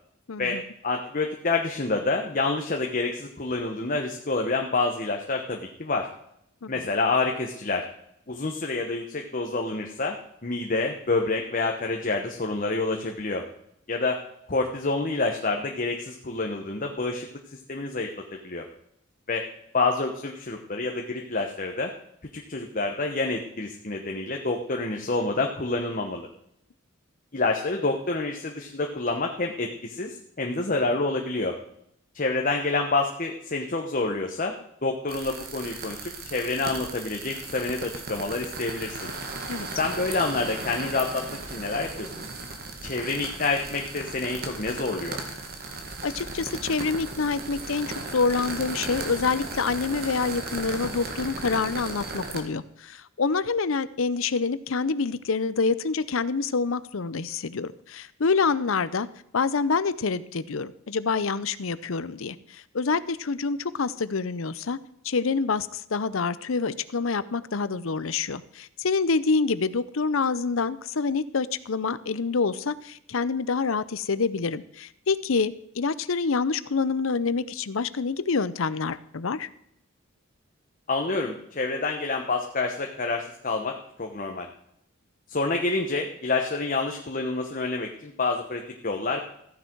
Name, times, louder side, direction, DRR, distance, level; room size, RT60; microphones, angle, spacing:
voice 1, 0.3-0.6 6.6-6.7 39.5-39.7 46.0-59.1 59.3-64.8 65.0-79.5, left 4 dB, 75° left, 16 dB, 0.7 m, -27 dB
voice 2, 0.8-6.1 6.7-7.8 8.3-10.2 10.4-13.4 13.9-14.2 14.5-17.3 17.7-18.1 18.4-18.6 19.3-19.4 19.7-21.9 22.3-26.3 27.3-31.6 32.1-34.5 34.8-39.1 39.8-42.3 42.8-45.2 80.9-84.5 85.3-89.2, left 3 dB, 40° left, 2 dB, 1.2 m, -28 dB
sound 1, 35.1-52.4, right 3 dB, 50° right, 1.9 m, -36 dB
14.5 x 9.9 x 4.6 m, 0.74 s
head